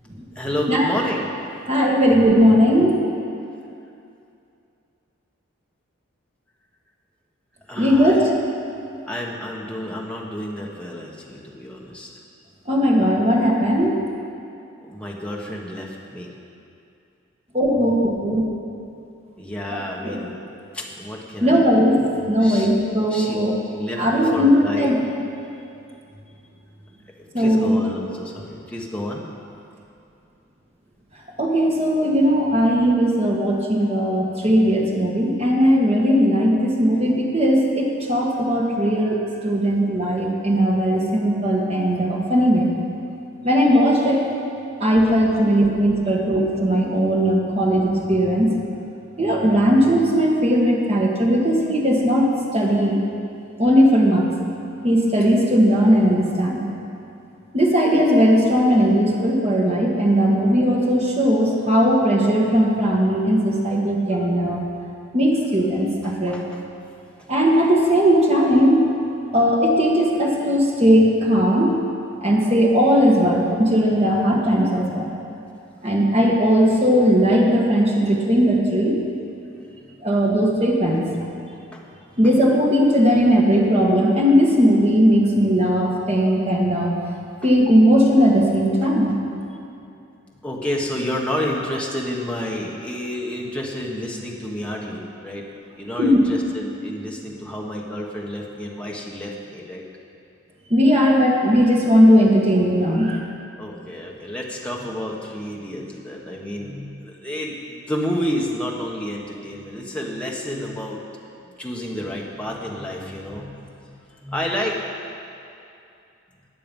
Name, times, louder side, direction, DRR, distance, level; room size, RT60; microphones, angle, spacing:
voice 1, 0.3-1.3 7.7-8.2 9.1-12.1 14.8-16.3 19.4-20.3 20.7-21.9 22.4-22.7 23.1-23.4 23.7-25.1 27.4-29.2 46.1-46.2 66.0-66.6 67.2-67.3 72.4-72.5 81.5-82.3 87.4-87.5 88.8-88.9 90.4-95.4 95.7-99.8 103.6-111.0 111.4-114.8, left 1 dB, 5° left, -3 dB, 1.3 m, -30 dB
voice 2, 1.7-3.0 7.7-8.3 12.7-14.0 17.5-18.4 20.0-20.2 21.4-23.6 24.0-25.0 27.3-27.8 31.4-42.7 43.4-44.3 44.8-48.5 49.2-53.0 53.6-54.3 54.8-56.6 57.5-64.6 65.1-66.4 67.3-68.8 69.3-71.8 72.2-75.1 75.8-79.0 80.0-81.2 82.2-86.9 87.4-89.1 96.0-96.2 100.7-103.2, equal, 30° right, -2 dB, 1.7 m, -18 dB
19.5 x 6.7 x 5.4 m, 2.6 s
head